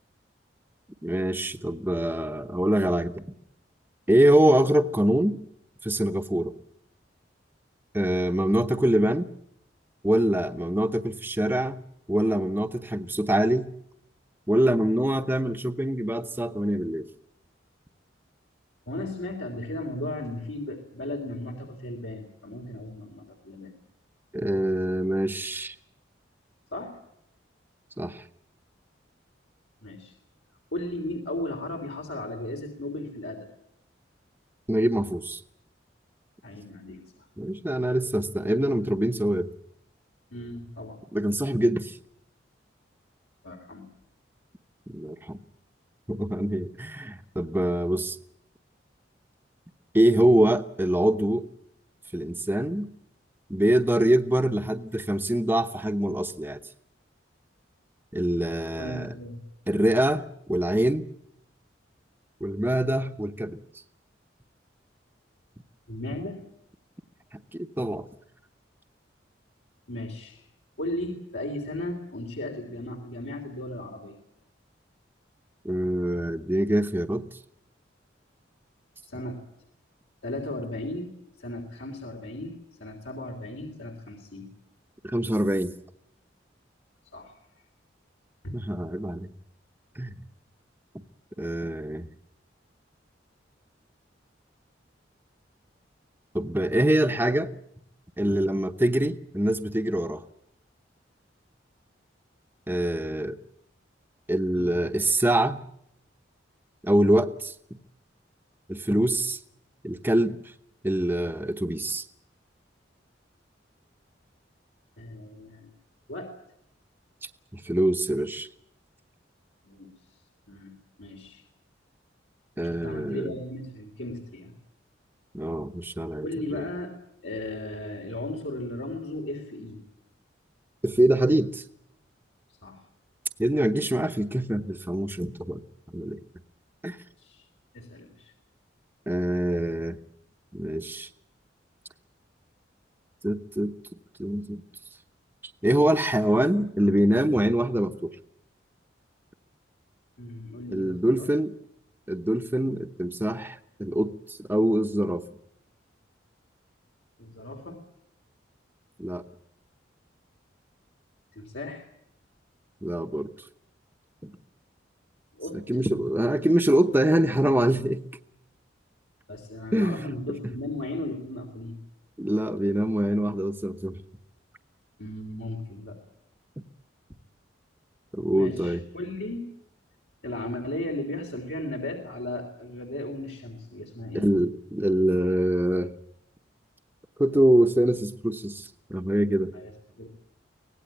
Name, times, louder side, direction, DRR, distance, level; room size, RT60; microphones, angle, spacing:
voice 1, 1.0-3.2 4.1-5.4 5.8-6.5 7.9-9.3 10.0-13.7 14.5-17.1 24.3-25.7 28.0-28.2 34.7-35.4 37.4-39.5 41.1-42.0 44.9-45.4 46.1-48.2 49.9-51.5 52.1-52.9 53.5-56.6 58.1-59.1 59.7-61.1 62.4-63.6 67.3-68.1 75.6-77.3 85.0-85.7 88.5-89.3 90.0-90.2 91.4-92.1 96.3-97.5 98.2-100.2 102.7-103.4 104.3-105.6 106.8-107.8 108.7-109.4 109.8-110.4 110.8-112.0 117.5-118.5 122.6-123.3 125.3-126.6 130.8-131.6 133.4-135.6 135.9-136.2 136.8-137.0 139.1-140.0 140.5-141.1 143.2-143.7 144.2-144.6 145.6-148.1 150.7-151.5 152.1-155.2 159.0-159.2 162.8-163.3 164.2-164.3 165.5-168.0 169.7-170.1 170.4-170.5 172.2-174.0 176.6-176.7 178.1-178.8 184.1-185.9 187.2-189.5, right 1 dB, 10° right, 5 dB, 0.9 m, -24 dB
voice 2, 18.9-23.7 26.7-26.9 29.8-30.1 30.7-33.5 36.4-37.3 40.3-41.0 43.4-43.9 58.8-59.4 65.9-66.4 69.9-70.5 70.8-74.2 79.0-79.4 80.2-81.1 81.4-84.5 87.1-87.3 88.4-88.6 104.5-105.1 115.0-115.7 116.1-116.3 119.6-119.9 120.5-121.4 122.6-124.5 126.2-126.9 127.2-129.8 132.6-132.8 137.2-137.5 137.7-138.3 150.2-151.3 157.2-157.8 161.3-161.8 165.3-165.5 169.3-171.8 175.0-176.0 178.3-179.5 180.2-184.3 189.5-190.1, left 1 dB, 80° left, 1 dB, 3.4 m, -36 dB
24.5 x 18.5 x 9.2 m, 0.75 s
head